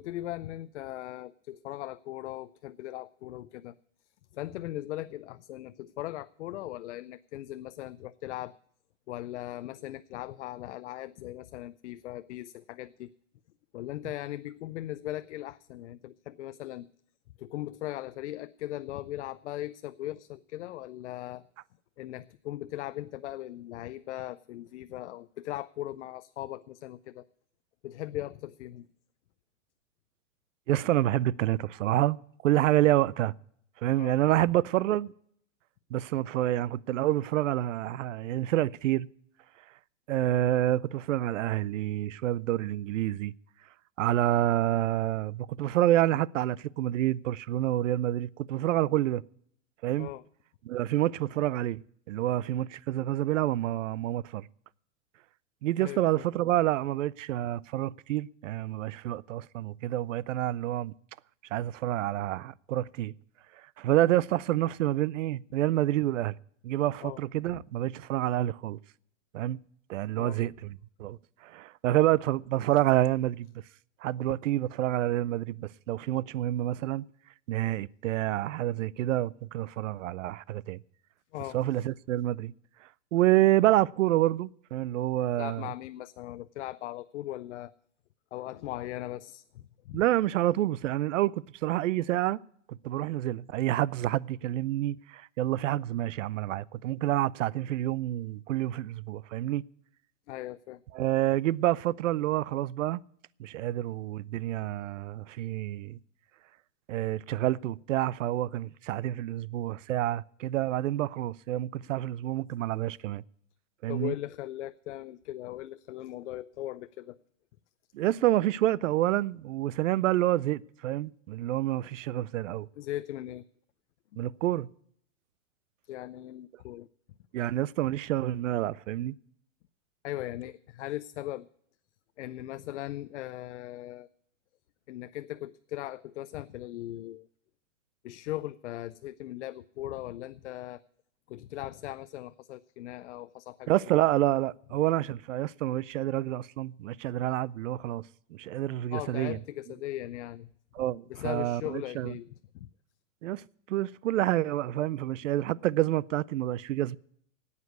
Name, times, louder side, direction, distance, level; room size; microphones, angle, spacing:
voice 1, 0.0-3.8 4.3-8.5 9.1-13.1 13.7-16.9 17.4-21.4 22.0-27.2 27.8-28.9 34.0-34.2 50.0-50.2 55.8-56.3 67.0-67.2 70.2-70.4 81.3-81.6 85.4-87.7 88.3-90.0 100.3-100.8 113.9-117.2 122.8-123.4 125.9-126.9 130.0-131.5 132.2-134.1 134.9-137.3 138.0-140.8 141.3-143.8 148.9-150.5 151.1-152.7, left 15 dB, 65° left, 0.5 m, -39 dB
voice 2, 30.7-33.3 33.8-35.1 35.9-39.1 40.1-43.3 44.0-49.2 49.8-50.1 50.7-51.8 52.1-54.5 55.6-60.9 61.5-63.1 63.8-66.4 66.6-68.8 69.3-69.6 69.9-71.2 71.4-73.5 74.0-77.1 77.5-80.8 81.5-82.5 83.1-85.7 89.9-92.4 92.7-99.6 100.9-103.0 103.4-106.0 106.9-113.2 113.8-114.1 117.9-122.7 124.2-124.7 127.3-129.1 143.7-148.0 148.4-149.4 150.7-152.1 153.2-157.0, right 14 dB, 75° right, 0.5 m, -28 dB
9.5 x 8.3 x 9.4 m
supercardioid pair, 160°, 38 cm